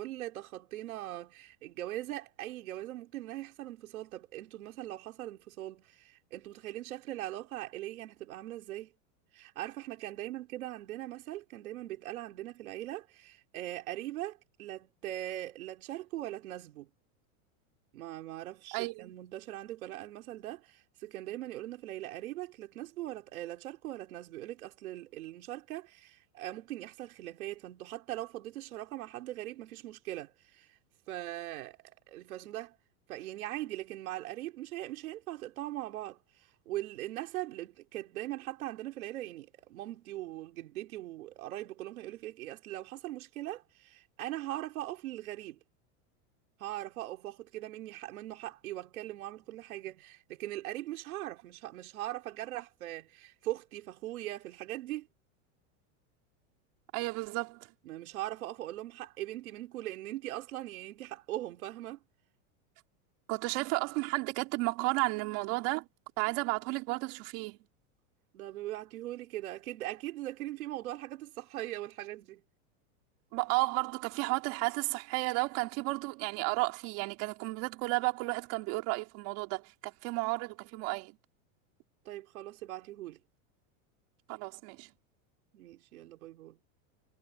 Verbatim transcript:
كل تخطينا الجوازة، اي جوازة ممكن انها يحصل انفصال. طب انتوا مثلا لو حصل انفصال، انتوا متخيلين شكل العلاقة عائليا هتبقى عاملة ازاي؟ عارفة احنا كان دايما كده عندنا مثل، كان دايما بيتقال عندنا في العيلة: آه قريبك لا ت- لا تشاركه ولا تناسبه. ما ما اعرفش ايوه. كان منتشر عندك ولا لأ المثل ده، بس كان دايما يقول لنا في العيله: قريبك لا تناسبه ولا ت- لا تشاركه ولا تناسبه. يقولك اصل ال- المشاركه آه، ممكن يحصل خلافات، فانتوا حتى لو فضيت الشراكه مع حد غريب مفيش مشكله. ف فاسمه ده، ف يعني عادي، لكن مع القريب مش هي... مش هينفع تقطعوا مع بعض. والنسب اللي بت- كانت دايما حتى عندنا في العيله، يعني مامتي وجدتي وقرايبي كلهم كانوا يقولوا لك ايه: اصل لو حصل مشكله انا هعرف اقف للغريب، هعرف اقف واخد كده مني حق منه حقي واتكلم واعمل كل حاجه. لكن القريب مش هعرف، مش ه... مش هعرف اجرح في في اختي، في اخويا، في الحاجات دي. ايوه بالظبط. ما- مش هعرف اقف اقول لهم حق بنتي منكم، لان انتي اصلا يعني انتي حقهم، فاهمه؟ كنت شايفة اصلا حد كاتب مقال عن الموضوع ده، كنت عايزة ابعتهولك برضه تشوفيه. ده بيبعتيهولي كده، اكيد اكيد ذاكرين في موضوع الحاجات الصحيه والحاجات دي. ب- اه برضه كان في حوار الحالات الصحية ده، وكان في برضه يعني آراء فيه، يعني كان الكومنتات كلها بقى كل واحد كان بيقول رأيه في الموضوع ده، كان في معارض وكان في مؤيد. طيب خلاص ابعتيهولي. خلاص ماشي. ماشي، يلا باي باي.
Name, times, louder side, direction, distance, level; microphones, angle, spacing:
voice 1, 0.0-8.9 9.3-16.9 17.9-30.8 31.1-32.8 33.1-45.6 46.6-55.1 57.8-62.0 68.3-72.4 82.0-83.2 85.5-86.6, right 15 dB, 90° right, 4.5 m, -41 dB
voice 2, 18.7-19.1 56.9-57.7 63.3-65.9 66.2-67.6 73.3-81.1 84.3-84.9, right 25 dB, 50° right, 3.4 m, -33 dB
supercardioid pair, 150°, 41 cm